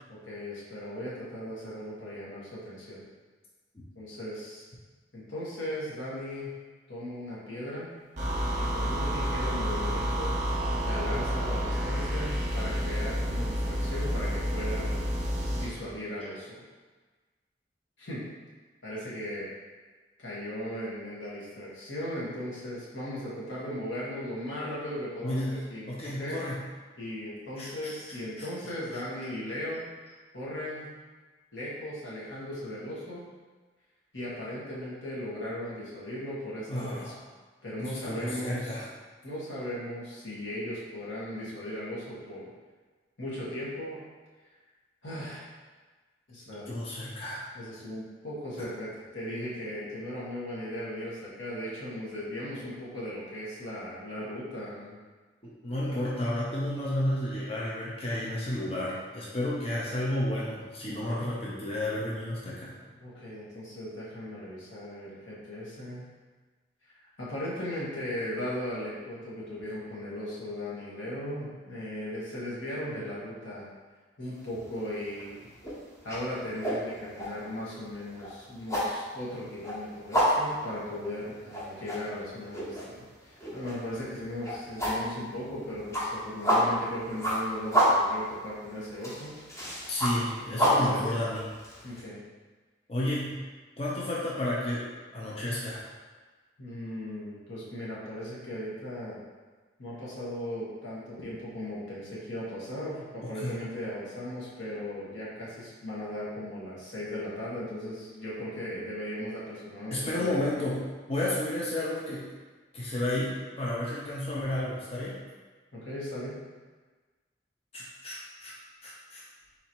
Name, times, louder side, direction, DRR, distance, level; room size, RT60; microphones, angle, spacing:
voice 1, 0.1-3.1 3.9-4.7 5.1-6.5 6.9-7.9 8.6-10.4 10.8-15.0 15.6-16.6 18.0-18.3 18.8-19.5 20.2-26.4 27.0-29.9 30.3-30.9 31.5-33.3 34.1-37.1 37.6-38.8 39.2-42.5 43.2-44.0 45.0-45.5 46.3-46.7 47.5-55.0 55.8-56.0 58.1-58.2 59.9-60.0 60.8-61.2 63.0-66.0 67.2-73.7 74.2-75.5 76.0-89.4 90.4-91.0 91.8-92.2 96.6-99.2 99.8-110.4 115.7-116.4, left 1 dB, 90° left, -7 dB, 1.5 m, -37 dB
sound 1, 8.2-15.7, equal, 40° right, 0.8 m, -29 dB
voice 2, 25.2-25.6 25.9-26.6 27.6-27.7 28.4-28.5 36.7-37.2 37.8-38.9 46.7-47.4 48.6-48.7 55.4-62.7 89.9-91.4 92.9-93.4 93.8-94.9 95.1-95.8 101.2-101.3 103.3-103.5 109.9-110.8 111.1-112.3 112.7-115.1 117.7-118.5 118.8-119.2, left 1 dB, 30° left, -6 dB, 0.6 m, -32 dB
sound 2, 74.4-74.8 75.1-92.0, equal, 15° left, 0.9 m, -29 dB
4.0 x 2.8 x 4.4 m, 1.3 s
head